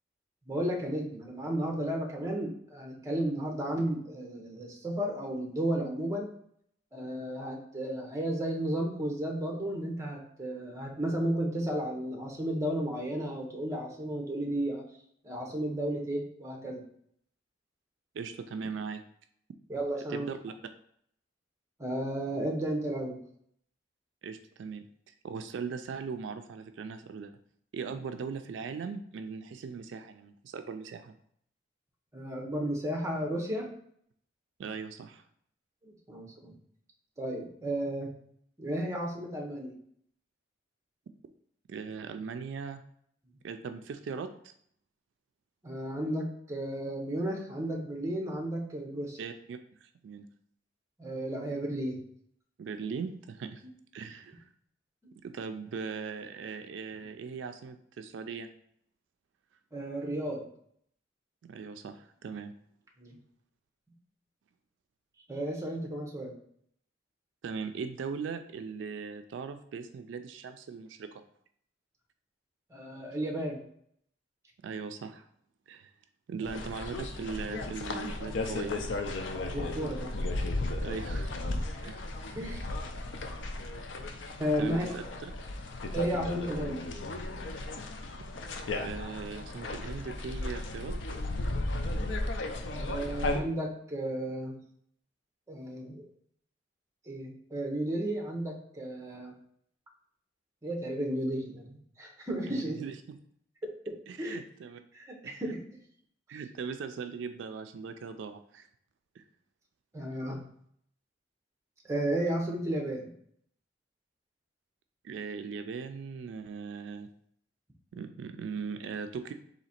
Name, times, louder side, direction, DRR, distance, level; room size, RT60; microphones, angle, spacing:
voice 1, 0.5-6.3 6.9-14.8 15.2-16.8 19.7-20.3 21.8-23.2 32.1-33.7 35.8-36.5 37.2-38.1 38.6-39.7 45.6-49.2 51.0-52.0 55.0-55.1 59.7-60.4 63.0-63.2 65.3-66.3 72.7-73.6 76.4-76.6 79.5-80.1 82.3-82.6 84.4-84.9 85.9-86.9 92.7-94.5 95.5-96.1 97.1-99.3 100.6-102.8 104.2-104.4 104.9-105.6 109.9-110.4 111.8-113.1, right 1 dB, 15° right, 0 dB, 0.8 m, -33 dB
voice 2, 18.1-19.0 20.1-20.5 24.2-27.3 27.7-31.1 34.6-35.2 41.7-42.8 43.4-44.5 49.2-50.3 52.6-53.6 53.9-54.5 55.2-58.5 61.4-62.5 67.4-71.2 74.6-75.2 75.7-75.9 76.3-78.8 80.7-81.3 81.8-82.0 84.6-85.0 88.8-90.9 102.5-103.2 104.1-104.8 105.2-105.4 106.3-108.7 109.2-109.3 115.0-117.1 117.9-119.3, right 5 dB, 80° right, 8 dB, 0.3 m, -39 dB
sound 1, 76.4-93.4, left 2 dB, 85° left, 0.5 m, -35 dB
3.9 x 2.8 x 4.2 m, 0.67 s
head